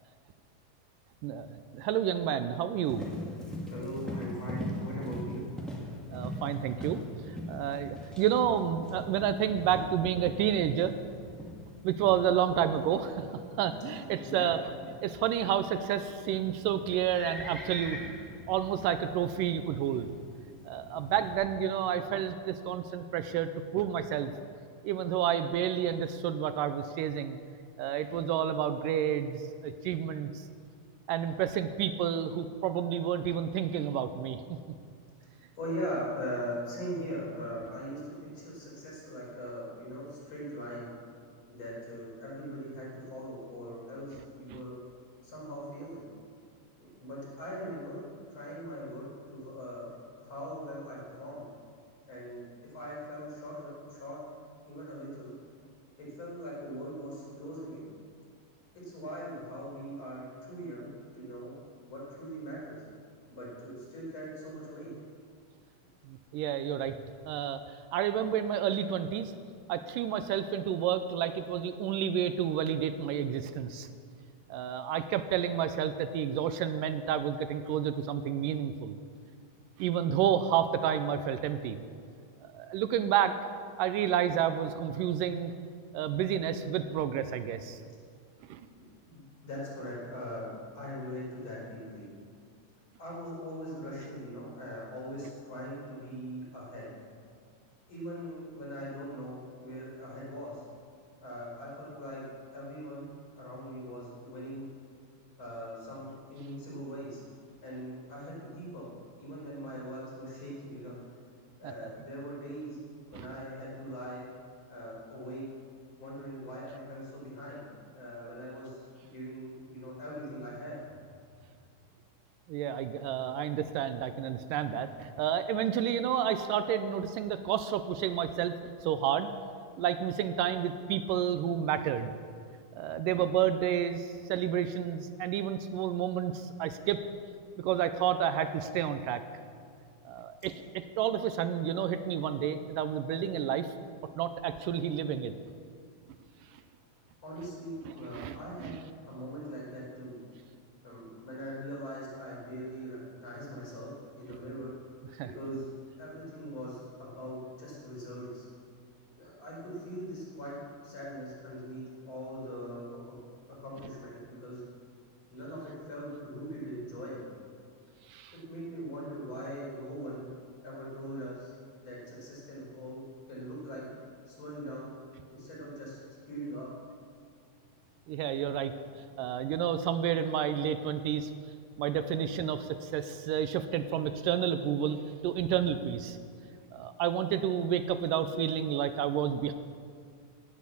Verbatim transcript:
Hello young man, how are you? Hello, I'm fine. What about you? Uh, fine, thank you. Uh, you know, uh, when I think back to being a teenager, which was a long time ago, it's uh, it's funny how success seems so clear and absolute, almost like a trophy you could hold. Uh, back then, you know, I felt this constant pressure to prove myself, even though I barely understood what I was chasing. Uh, it was all about grades, achievements, and impressing people who probably weren't even thinking about me. Oh yeah, uh, same here. Uh, I used to picture success like a you know straight line that uh, everybody had to follow, or else you were somehow failing. But I remember trying my work to uh, how well I performed, and if I fell short, short even a little, it felt like the world was closing in. It's wild how we are too young to know what truly matters, but uh, still carry so much weight. Yeah, you're right. Uh, I remember in my early twenties, I threw myself into work like it was the only way to validate my existence. Uh, I kept telling myself that the exhaustion meant I was getting closer to something meaningful, even though half the time I felt empty. Uh, looking back, I realized I was confusing uh, busyness with progress, I guess. That's correct. Uh, I relate to that deeply. I was always rushing, you know, uh, always trying to be ahead, even when I don't know where ahead was. Uh, I felt like everyone around me was winning uh, some invincible ways, and I had to keep up, even when my legs were shaking. You know, uh, there were days when I had to lie uh, awake, wondering why I felt so behind uh, when I was giving, you know, everything I had. Yeah, I, uh, I understand. I can understand that. Uh, eventually, you know, I started noticing the cost of pushing myself so hard, like missing time with people who mattered. Uh, there were birthdays, celebrations, and even small moments I skipped because I thought I had to stay on track. Uh, it, it all of a sudden, you know, hit me one day that I was building a life but not actually living it. Honestly, uh, I had a moment like that too, um, when I realized I barely recognized myself in the mirror because everything was about just results. Uh, I could feel this quiet sadness underneath all the ac- accomplishment because none of it felt rooted in joy. It made me wonder why no one ever told us that success can all can look like slowing down instead of just speeding up. Yeah, you're right. Uh, you know, somewhere in my late twenties, my definition of success uh, shifted from external approval to internal peace. Uh, I wanted to wake up without feeling like I was be-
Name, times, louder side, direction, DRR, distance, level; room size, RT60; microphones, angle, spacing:
voice 1, 1.2-3.0 6.1-7.0 7.3-11.0 11.8-14.6 15.0-18.0 18.5-20.1 20.7-24.3 24.8-27.4 27.8-30.3 31.1-34.6 44.5-44.6 66.1-67.0 67.3-69.3 69.7-73.9 74.5-79.0 79.8-81.8 82.4-83.3 83.8-85.5 85.9-87.8 88.5-88.6 113.1-113.3 122.5-128.5 128.8-129.3 129.8-132.1 132.7-137.0 137.6-139.2 140.1-143.7 144.2-145.3 147.9-148.8 154.3-154.4 155.1-155.3 168.1-168.3 178.1-178.7 179.2-181.3 181.8-185.0 185.2-186.2 186.7-189.5, right 9 dB, 85° right, 11 dB, 2.2 m, -30 dB
Livestock farm animals working animals, 2.8-21.3, left 1 dB, ahead, 1.6 m, -42 dB
voice 2, 3.7-5.4 5.8-5.9 6.5-6.6 14.2-14.5 35.6-40.9 41.5-44.8 45.2-46.0 46.8-49.9 50.2-51.4 52.1-54.2 54.6-55.3 56.0-57.9 58.8-61.6 61.9-62.8 63.3-64.9 88.7-90.5 90.7-92.1 93.0-96.9 97.9-100.6 101.2-102.2 102.5-103.1 103.4-104.7 105.4-107.2 107.6-108.9 109.2-111.0 111.6-112.8 113.1-114.3 114.7-115.4 116.0-117.6 117.9-120.8 147.2-148.8 149.1-150.1 150.8-154.7 155.2-155.7 156.0-158.5 159.1-160.6 160.8-163.2 163.6-164.6 165.3-167.2 168.5-170.3 170.6-171.5 171.8-173.0 173.3-173.8 174.3-174.9 175.3-176.0 176.3-176.7, equal, 35° left, -4 dB, 5.3 m, -41 dB
18.0 x 8.4 x 7.1 m, 2.2 s
omnidirectional pair, 3.9 m